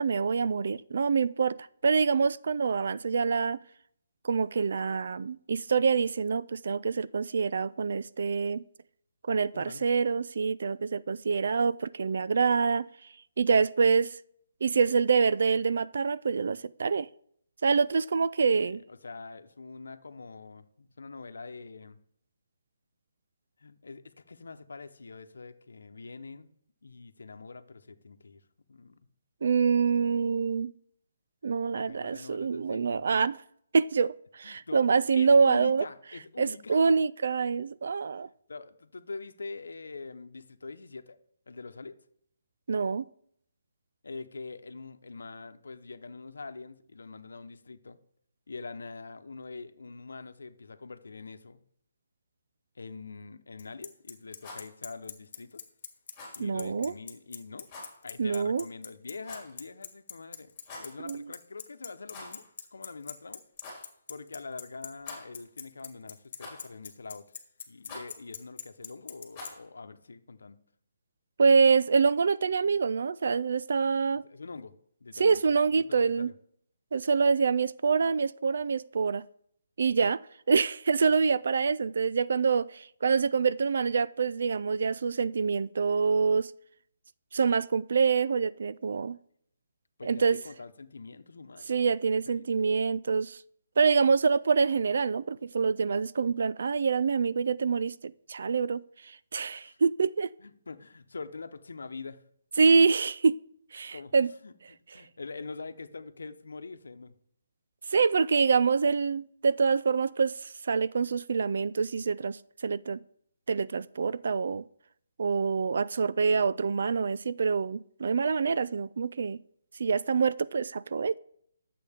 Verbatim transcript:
me voy a morir, no me importa. Pero digamos, cuando avanza ya la, como que la historia dice, no, pues tengo que ser considerado con este, con el Ujú. parcero, sí, tengo que ser considerado porque él me agrada. Y ya después, y si es el deber de él de matarme, pues yo lo aceptaré. O sea, el otro es como Sí, que, o sea, es una como, es una novela de, es, es que aquí se me hace parecido eso de que vienen y se enamoran pero se tienen que ir. Mm, mm, no, la verdad, igual de eso es novelas de muy nuevo. sí. Ah, yo, lo Tú, más es innovador, única, es es única. única, es, ah, ¿Tú, tú, tú viste eh, Distrito diecisiete, el de los aliens? no. Eh, que el, el man, pues llegan unos aliens y los mandan a un distrito y de la nada uno de, un humano se empieza a convertir en eso, en, en aliens y les toca irse a los distritos y lo No, discriminan y no, ahí te la no. recomiendo, es vieja, es vieja esa hijo de madre, es una película que creo que se va a hacer lo mismo, es como la misma trama, porque a la larga él tiene que abandonar a su especie para unirse a la otra y, y eso no es lo que hace el hongo o, o a ver si contando. Pues el hongo no tenía amigos, ¿no? O sea, él estaba... Es un hongo, Sí, es un literalmente, es honguito. súper Él, solitario. él solo decía mi espora, mi espora, mi espora. Y ya, él solo vivía para eso. Entonces ya cuando, cuando se convierte en humano, ya pues digamos, ya sus sentimientos son más complejos, ya tiene como... Pues ya tiene como Entonces, tal sentimientos humanos. sí, ya tiene sentimientos. Pero digamos solo por el general, ¿no? Porque con los demás es como en plan, ay, eras mi amigo y ya te moriste. Chale, bro. Suerte en la próxima vida. Sí. Como, él, él no sabe qué, está, qué es morirse, ¿no? Sí, porque digamos él de todas formas pues sale con sus filamentos y se, trans- se le tra- teletransporta o, o absorbe a otro humano, así, pero no de mala manera, sino como que si ya está muerto pues aprovecha.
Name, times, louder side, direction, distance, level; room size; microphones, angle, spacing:
voice 1, 0.0-3.6 4.2-8.6 9.3-12.9 13.4-14.2 14.6-17.1 17.6-18.8 29.4-30.7 31.4-33.4 33.7-35.8 36.4-38.3 42.7-43.1 56.4-56.9 58.2-58.7 61.0-61.2 71.4-74.2 75.2-76.3 76.9-79.2 79.8-80.2 80.5-86.5 87.3-89.2 90.0-90.4 91.7-93.4 93.8-100.3 102.6-103.4 103.7-104.3 107.9-113.0 113.5-114.6 115.2-119.4 119.8-121.2, right 5 dB, 60° right, 0.3 m, -26 dB
voice 2, 9.5-9.8 18.6-22.0 23.6-26.5 26.8-28.4 28.7-29.0 31.7-33.0 34.4-36.8 38.0-38.1 38.5-41.2 41.5-42.0 44.0-48.0 48.5-51.6 52.7-55.6 56.4-57.7 58.0-60.5 60.8-62.4 62.7-63.4 64.1-67.2 67.7-70.6 74.2-74.7 75.0-76.3 90.0-91.8 92.3-92.7 99.5-99.8 100.4-102.2 103.9-104.5 104.9-107.1, left 4 dB, 90° left, 0.9 m, -44 dB
Bicycle, 53.6-69.5, left 6 dB, 40° left, 1.6 m, -41 dB
Rattle, 54.3-54.7 56.1-56.4 57.7-57.9 59.2-59.6 60.6-61.0 62.1-62.5 62.8-62.9 63.6-63.9 65.0-65.5 66.4-66.8 67.8-68.1 69.3-69.7, left 2 dB, 15° left, 4.4 m, -45 dB
12.0 x 7.5 x 3.6 m
hypercardioid pair, 170°, 0 cm